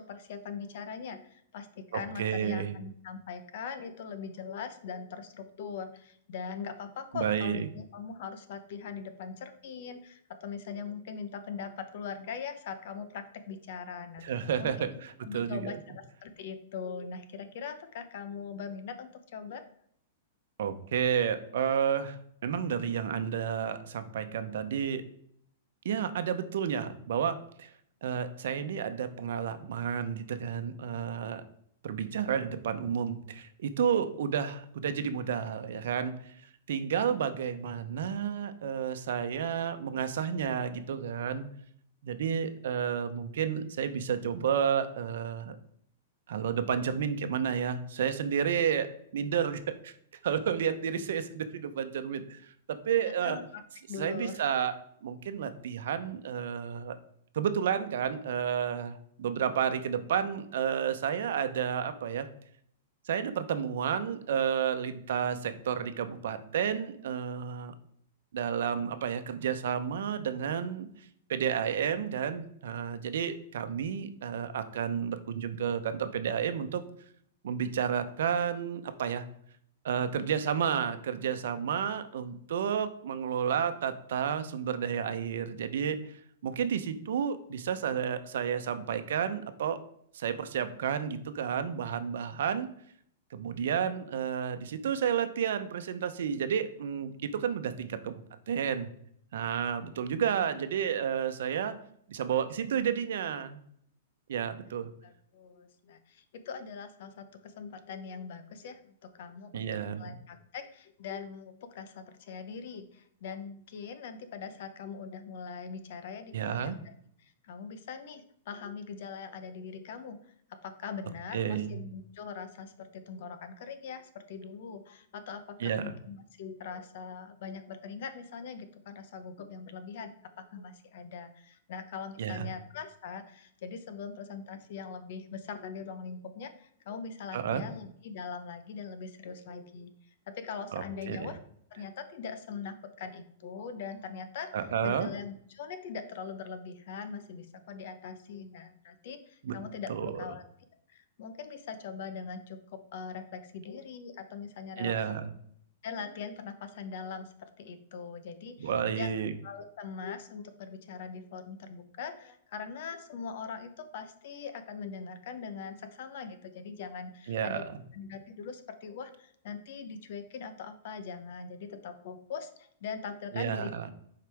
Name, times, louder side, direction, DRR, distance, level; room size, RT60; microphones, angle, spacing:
voice 1, 0.0-14.2 14.6-14.7 15.2-19.7 53.2-53.6 53.9-54.4 105.0-116.8 117.2-120.2 120.6-139.9 140.3-141.4 141.7-144.5 144.8-150.4 150.9-154.9 155.8-159.1 159.4-167.6 167.9-173.7, left 6 dB, 55° left, 10 dB, 0.8 m, -41 dB
voice 2, 1.9-2.7 7.1-7.7 14.2-15.8 20.6-25.0 25.8-27.7 28.0-31.4 31.8-36.3 36.7-41.5 42.0-45.6 46.3-49.9 50.2-53.4 54.0-54.7 55.0-57.0 57.3-62.3 63.1-67.7 68.3-70.9 71.3-76.8 77.4-79.2 79.8-86.0 86.4-89.8 90.1-92.7 93.3-98.9 99.3-101.8 102.1-103.6 104.3-104.9 109.5-110.1 116.3-116.8 121.3-121.7 125.6-125.9 132.2-132.5 137.3-137.6 140.7-141.3 144.5-145.1 149.4-149.6 149.9-150.1 154.8-155.3 158.6-159.3 167.3-167.8 173.3-173.9, right 8 dB, 70° right, 10 dB, 0.8 m, -31 dB
7.7 x 4.9 x 3.4 m, 0.67 s
supercardioid pair, 165°, 0 cm